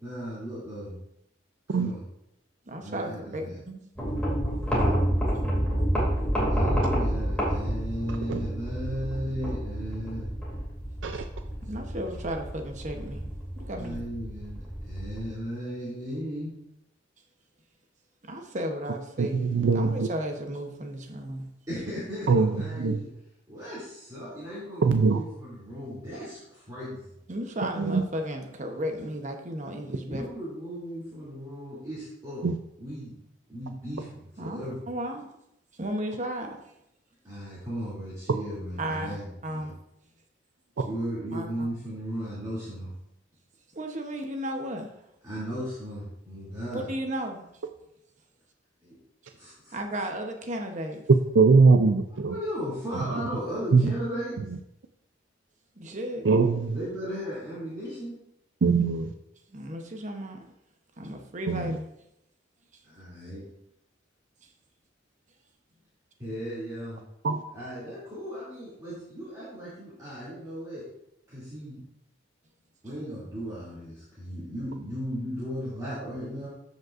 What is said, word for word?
Nah, look though. Come on. I'm trying to make it. My shit was trying to fucking check me. You got me. I said what I said. Don't let y'all have to move from this room. What's up? You know you gonna move from the room. That's crazy. You trying to motherfucking correct me like you know English better. You remove from the room. It's up. We we beefing forever. Oh, well, when we try. Alright, come on, bro. Chill, bro. Alright, um. You remove from the room. I know something. What you mean? You know what? I know something. God. What do you know? I got other candidates. What the fuck? I know other candidates. You should. They better have ammunition. What you talking about? I'm a free lady. Alright. Yeah, yeah. Alright, that's cool. I mean, but you act like you, alright, you know what? Cause see, we ain't gonna do all this. Cause you, you, you, you doing a lot right now.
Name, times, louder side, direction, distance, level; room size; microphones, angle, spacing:
voice 1, 0.0-1.0 1.7-2.0 2.8-3.5 6.4-10.2 13.8-16.5 21.7-23.1 23.5-27.0 30.0-32.4 32.8-33.1 33.5-34.8 37.2-39.7 40.8-43.0 45.2-46.9 48.8-48.9 49.4-49.8 52.2-54.3 56.1-56.2 56.7-58.1 62.8-63.4 66.2-67.0 67.5-70.8 71.3-71.8 72.8-76.5, equal, 20° right, 2.7 m, -36 dB
voice 2, 2.7-3.8 11.7-13.9 18.2-21.5 27.3-30.3 34.4-34.6 34.9-35.2 35.7-36.6 38.8-39.2 39.4-39.7 41.3-41.5 43.7-44.9 46.7-47.4 49.7-51.0 55.8-56.3 59.5-60.5 61.0-61.9, right 1 dB, 40° right, 1.0 m, -34 dB
sound 1, 4.0-15.2, equal, 5° left, 2.4 m, -29 dB
voice 3, 19.2-20.1 22.3-23.1 24.8-25.2 27.8-28.0 32.4-32.5 51.3-52.3 53.7-53.9 56.2-56.8 58.6-59.1 61.5-61.8 67.2-67.4, right 4 dB, 75° right, 0.5 m, -22 dB
13.5 x 5.3 x 2.6 m
head